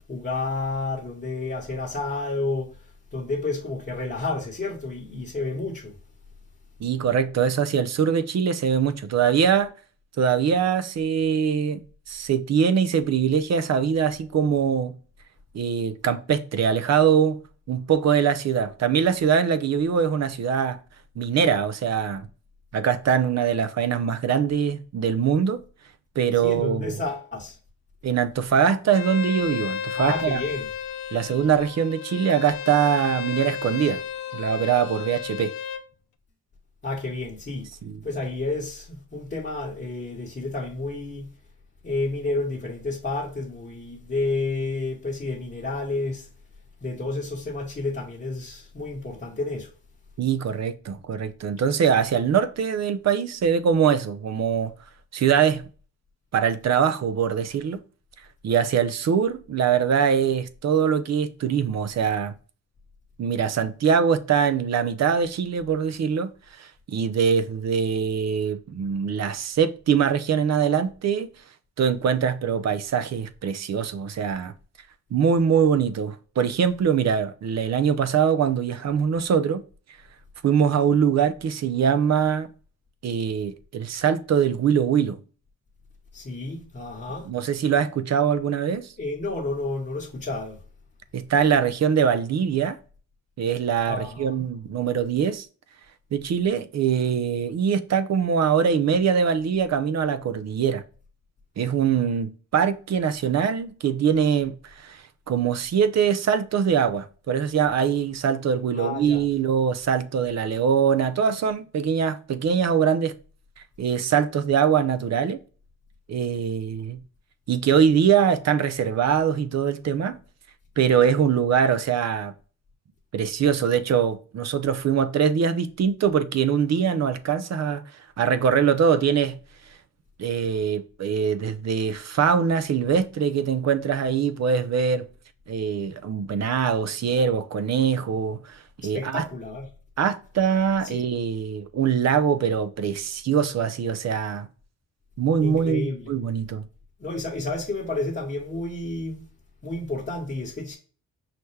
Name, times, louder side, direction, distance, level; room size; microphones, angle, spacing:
voice 1, 0.1-2.7 3.1-5.9 26.4-27.5 30.0-30.7 36.8-37.7 38.0-41.3 41.8-46.3 46.8-49.7 86.1-87.3 89.0-90.6 93.9-94.5 108.7-109.2 138.8-139.7 140.8-141.0 145.4-146.0 147.0-149.2 149.6-150.8, left 3 dB, 30° left, 1.0 m, -30 dB
voice 2, 6.8-9.7 10.2-11.8 12.1-15.0 15.5-17.4 17.7-20.8 21.2-22.3 22.7-25.6 26.2-27.0 28.0-30.4 31.1-34.0 34.3-35.5 37.8-38.0 50.2-54.7 55.1-55.6 56.3-57.8 58.4-62.3 63.2-66.3 66.6-71.3 71.8-74.5 75.1-79.6 80.4-82.5 83.0-85.2 87.3-88.9 91.1-92.8 93.4-95.5 96.1-100.8 101.6-105.0 105.3-113.1 113.8-115.4 116.1-117.0 117.5-120.2 120.8-122.3 123.1-127.8 128.2-129.4 130.2-135.1 135.5-139.3 140.0-144.5 145.2-146.6, right 7 dB, 50° right, 0.5 m, -23 dB
Bowed string instrument, 28.9-35.8, left 8 dB, 70° left, 0.5 m, -33 dB
5.7 x 2.2 x 3.2 m
cardioid pair, 70°, 36 cm